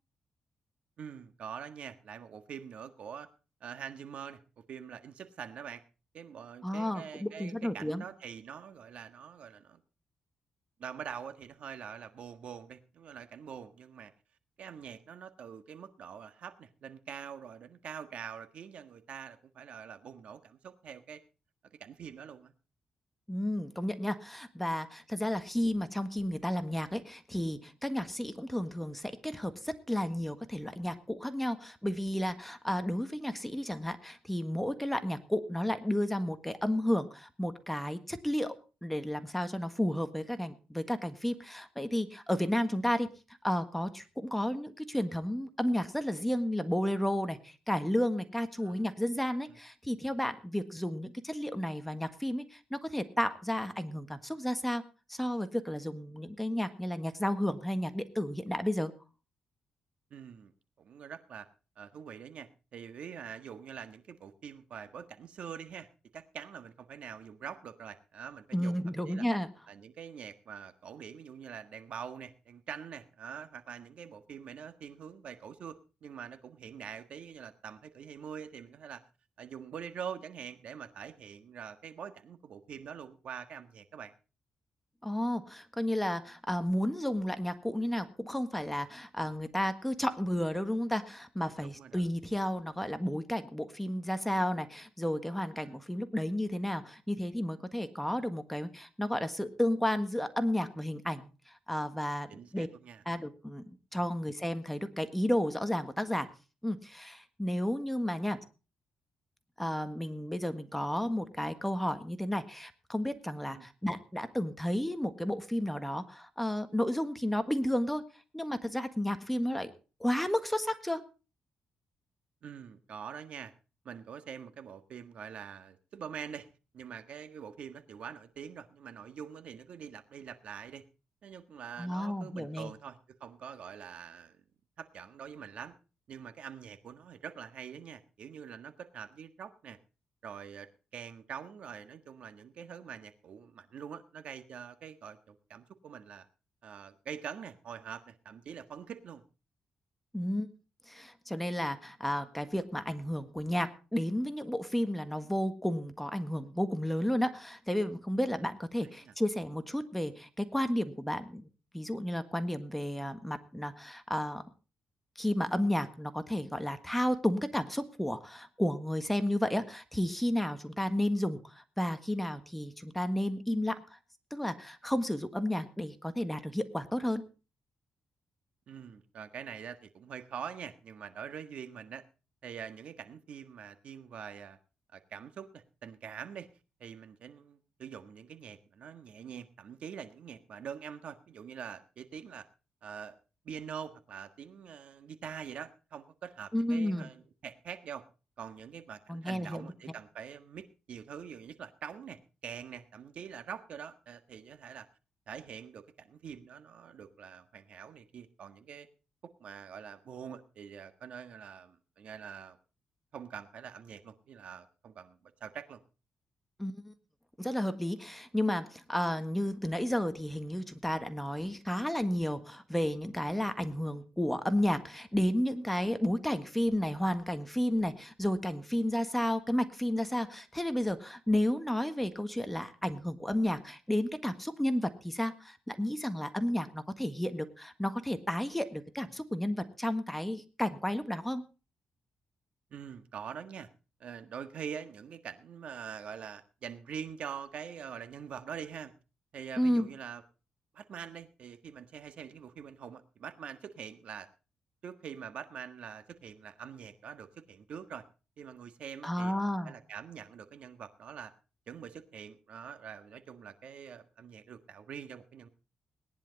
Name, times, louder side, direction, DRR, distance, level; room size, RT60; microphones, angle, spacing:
voice 1, 1.0-3.3 3.6-4.4 4.7-5.8 6.1-9.8 10.8-14.1 14.6-21.2 21.8-22.5 48.6-48.9 60.1-60.5 60.8-61.5 61.8-65.9 66.1-69.3 69.7-79.0 79.4-84.1 89.2-89.3 91.6-92.0 95.6-95.8 102.3-103.0 103.9-104.0 113.5-113.7 122.4-123.5 123.8-126.5 126.7-130.8 131.2-134.4 134.8-135.8 136.1-139.8 140.2-146.3 146.6-149.2 159.0-159.1 178.7-182.0 182.4-184.6 184.9-186.5 186.8-192.5 192.8-193.1 193.4-198.0 198.4-204.9 205.3-208.9 209.2-212.6 213.1-215.8 242.7-243.7 244.0-248.9 249.3-250.2 250.7-254.3 254.8-258.0 258.4-261.3 261.7-265.5, right 7 dB, 65° right, 9 dB, 1.6 m, -45 dB
voice 2, 6.6-8.0 23.3-38.5 38.8-43.1 43.4-54.8 55.1-58.9 68.5-69.5 85.0-102.3 102.5-102.7 103.0-106.3 106.6-108.4 109.6-118.0 118.3-119.7 120.0-121.0 131.8-132.7 150.1-150.5 150.9-161.5 161.7-164.4 165.2-174.0 174.3-177.2 196.5-197.1 199.1-199.7 216.6-216.9 217.4-241.4 249.6-249.9 259.0-259.7, left 1 dB, 5° left, 10 dB, 1.5 m, -32 dB
18.5 x 10.5 x 4.0 m, 0.34 s
cardioid pair, 90°, 2 cm